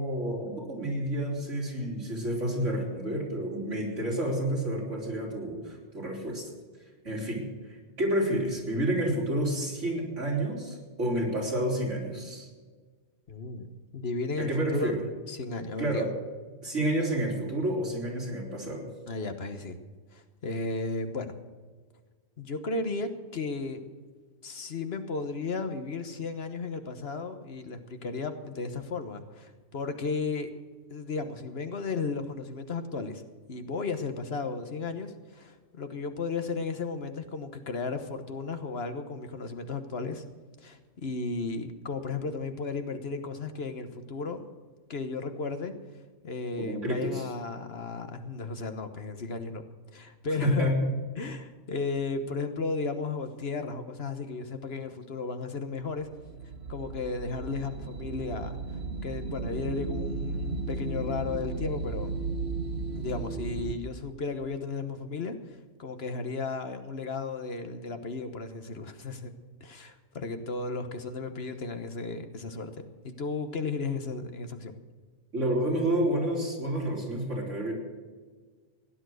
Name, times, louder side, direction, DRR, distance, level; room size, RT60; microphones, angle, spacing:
voice 1, 0.0-6.5 7.0-7.5 8.0-12.5 14.4-15.0 15.8-16.1 16.6-18.9 46.6-47.3 50.4-50.8 75.3-77.7, right 1 dB, 80° right, -3 dB, 4.8 m, -29 dB
voice 2, 13.3-13.7 13.9-14.9 15.3-16.2 19.0-19.8 20.1-21.3 22.4-23.8 24.4-30.5 30.9-33.2 33.5-40.2 40.6-44.4 44.9-45.7 46.2-49.6 49.9-50.7 51.2-56.1 56.7-62.1 62.9-69.3 69.6-74.7, left 4 dB, 60° left, 8 dB, 1.4 m, -34 dB
sound 1, 56.0-63.8, right 4 dB, 65° right, 1.1 m, -35 dB
17.0 x 11.0 x 6.4 m, 1.4 s
omnidirectional pair, 1.2 m